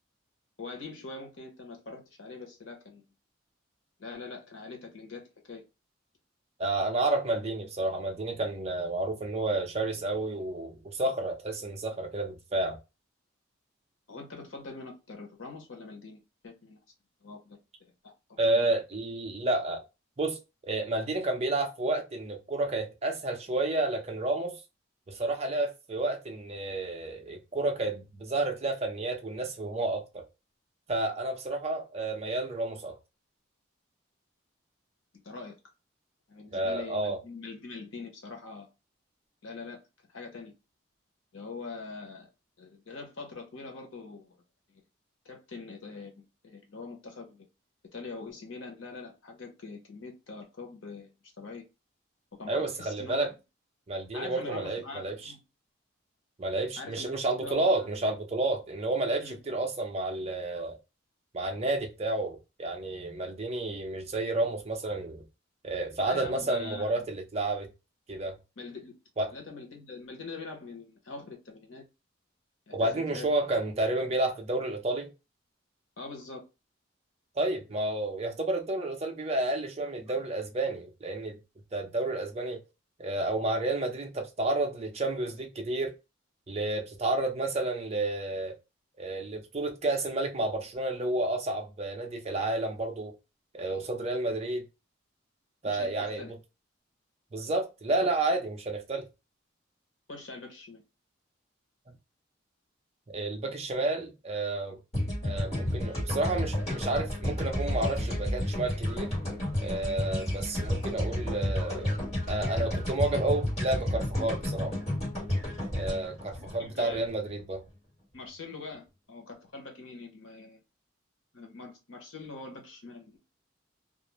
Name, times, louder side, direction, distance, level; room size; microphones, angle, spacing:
voice 1, 0.6-3.0 4.0-5.6 14.1-16.8 17.2-18.7 35.1-35.6 36.3-38.7 39.4-39.8 40.1-40.5 41.3-42.3 42.6-44.3 44.7-44.8 45.2-47.5 47.9-51.1 51.4-51.6 52.4-53.3 54.1-55.4 56.8-57.9 59.2-59.4 66.0-67.1 68.6-68.9 69.3-71.8 72.7-73.3 76.0-76.4 80.0-80.1 94.3-94.4 95.6-96.3 98.0-98.1 100.1-100.8 116.4-117.1 118.1-120.6 121.3-123.2, left 3 dB, 80° left, 0.9 m, -43 dB
voice 2, 6.6-12.8 18.4-19.8 20.2-24.6 25.1-30.2 30.9-33.0 36.5-37.2 52.5-53.3 53.9-55.3 56.4-60.8 61.3-65.2 65.6-67.7 68.1-68.4 69.2-69.3 72.7-75.1 77.4-81.4 81.7-82.6 83.0-85.9 86.5-88.5 89.0-93.1 93.5-94.6 95.6-96.4 97.3-99.1 103.1-104.8 105.2-109.1 109.6-112.0 112.3-114.7 115.7-117.6, right 2 dB, 30° right, 0.5 m, -30 dB
sound 1, 104.9-117.1, left 1 dB, 30° left, 1.5 m, -31 dB
2.5 x 2.0 x 3.0 m
head